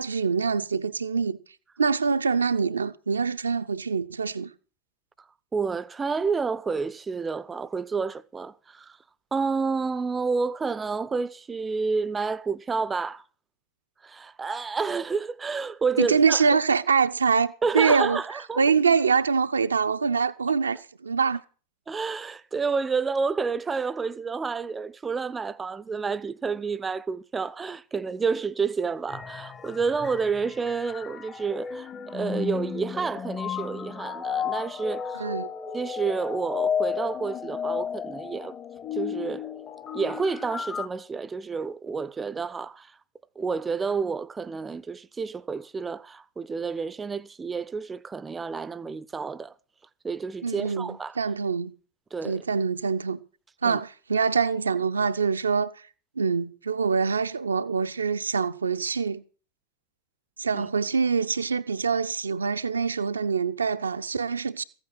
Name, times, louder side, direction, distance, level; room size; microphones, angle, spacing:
voice 1, 0.0-1.4 1.8-4.5 16.0-18.2 18.6-21.4 35.2-35.5 50.4-51.7 52.2-53.2 53.6-55.7 56.2-59.2 60.4-64.6, right 5 dB, 75° right, 0.7 m, -24 dB
voice 2, 5.5-9.0 9.3-13.2 14.0-16.4 17.6-18.6 21.9-35.3 35.7-38.6 38.9-39.4 39.9-42.9 43.4-49.5 50.0-51.2 52.1-52.4 53.6-53.8 60.5-60.7, right 5 dB, 15° right, 0.6 m, -29 dB
sound 1, 29.1-40.9, left 7 dB, 25° left, 0.9 m, -33 dB
15.0 x 8.9 x 6.0 m
figure-of-eight pair, 90°, 0 cm